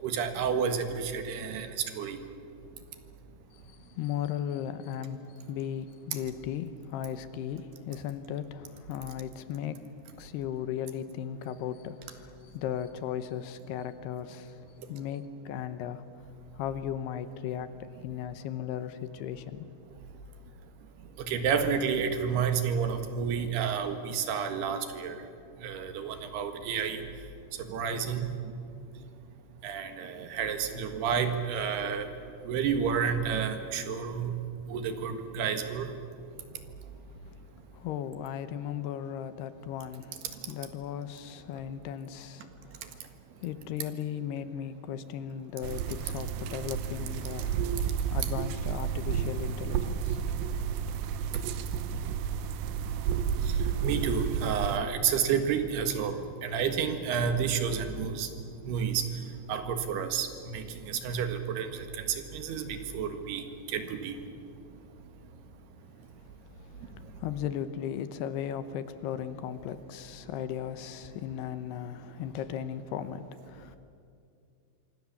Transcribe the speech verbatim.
which I always appreciate in a story. Moral ambiguity uh, is key, isn't it? Uh, it makes you really think about the choices characters make and uh, how you might react in a similar situation. Okay, definitely. It reminds me one of the movie uh, we saw last year, uh, the one about A I summarizing, and uh, had a similar vibe uh, where you weren't uh, sure who the good guys were. Oh, I remember uh, that one. That was uh, intense. It really made me question the ethics of developing uh, advanced artificial intelligence. Me too. Uh, it's a slippery uh, slope, and I think uh, these shows and movies, movies are good for us, making us consider the potential consequences before we get too deep. Absolutely, it's a way of exploring complex ideas in an uh, entertaining format.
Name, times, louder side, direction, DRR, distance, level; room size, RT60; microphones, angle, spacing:
voice 1, 0.0-2.2 21.2-25.2 25.6-27.0 27.7-28.3 29.6-32.1 32.5-34.3 34.7-35.9 53.8-58.3 58.7-59.0 59.5-60.3 60.5-64.2, right 7 dB, 65° right, 7 dB, 3.5 m, -30 dB
voice 2, 3.5-9.8 10.2-16.0 16.5-17.7 18.0-19.7 37.3-37.4 37.7-40.2 40.5-43.1 43.4-47.8 48.1-50.2 67.0-73.8, left 9 dB, 75° left, 11 dB, 2.7 m, -36 dB
sound 1, 45.6-54.8, right 7 dB, 85° right, 3.3 m, -31 dB
26.5 x 25.0 x 7.3 m, 2.4 s
omnidirectional pair, 5.3 m